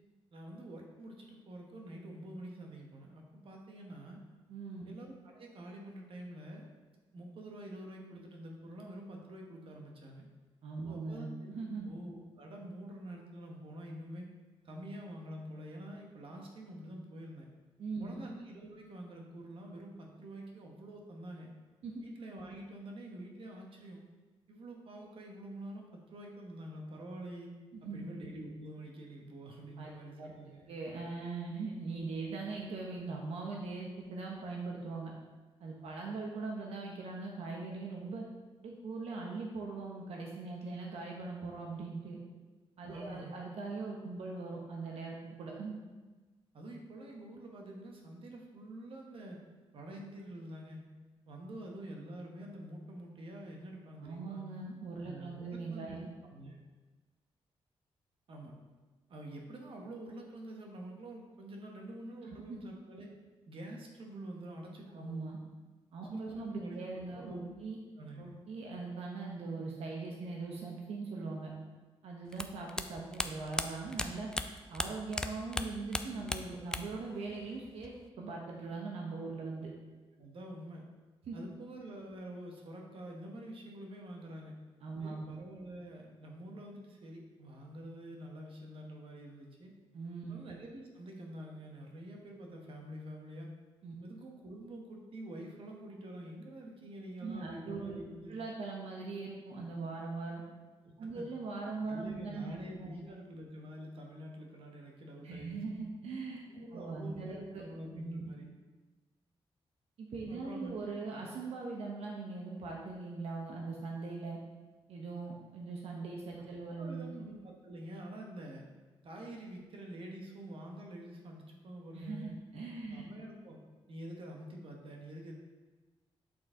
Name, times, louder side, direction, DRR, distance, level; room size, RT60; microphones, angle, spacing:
voice 1, 0.3-4.2 4.8-6.7 7.1-10.3 10.8-11.5 11.9-14.3 14.6-17.5 18.0-21.5 22.0-24.0 24.5-27.5 27.8-30.7 32.3-32.5 42.9-43.4 46.5-49.4 49.7-50.9 51.3-54.5 55.1-56.6 58.3-58.5 59.1-63.1 63.5-65.3 66.1-67.5 68.0-68.2 80.2-80.8 81.3-84.6 85.0-89.7 90.3-93.5 94.0-98.3 100.8-101.3 101.9-105.6 106.5-108.5 110.3-110.7 116.8-118.7 119.0-122.3 122.9-123.6 123.9-125.3, right 1 dB, 60° right, 0 dB, 1.1 m, -47 dB
voice 2, 4.5-4.9 10.6-11.9 17.8-18.2 21.8-21.9 27.7-28.1 29.8-29.9 30.2-30.3 30.7-35.1 35.6-38.2 38.6-42.2 42.8-45.8 54.0-56.1 62.5-62.6 64.9-65.4 65.9-67.8 68.2-71.5 72.0-74.3 74.7-79.7 81.3-81.4 84.8-85.3 89.9-90.3 93.8-93.9 97.2-98.0 98.3-100.4 101.0-102.9 105.2-106.4 106.7-107.6 107.9-108.3 110.0-114.4 114.9-117.1 121.9-123.1, right 3 dB, 85° right, -1 dB, 0.9 m, -41 dB
sound 1, 72.3-75.3 75.5-77.1 77.3-78.1, left 1 dB, 5° left, 0.3 m, -36 dB
7.5 x 4.3 x 3.7 m, 1.3 s
cardioid pair, 105°, 10 cm